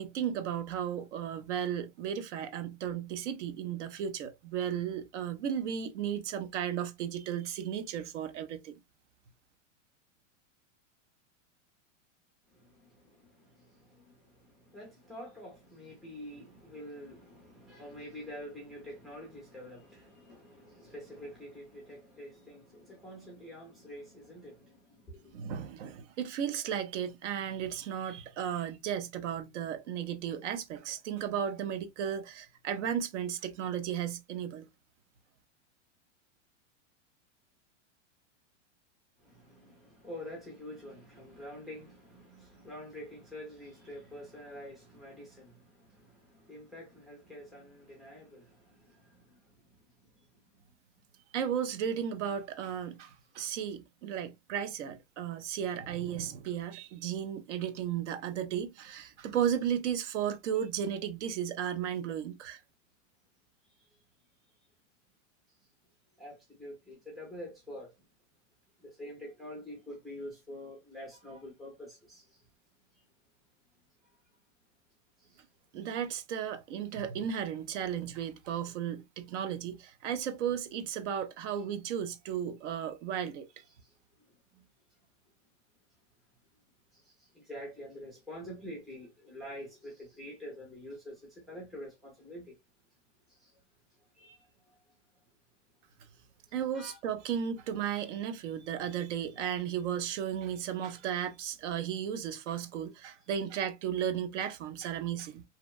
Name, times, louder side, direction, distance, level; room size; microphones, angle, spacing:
voice 1, 0.0-8.8 25.3-34.7 51.3-62.6 75.7-83.6 96.5-105.4, right 9 dB, 70° right, 0.5 m, -34 dB
voice 2, 12.5-25.4 39.2-49.3 66.2-67.9 68.8-72.3 75.2-75.4 84.5-84.6 86.9-87.0 87.3-92.5 93.3-93.5 94.2-94.4 96.7-97.0, equal, ahead, 0.4 m, -47 dB
2.7 x 2.0 x 2.3 m
supercardioid pair, 155°, 38 cm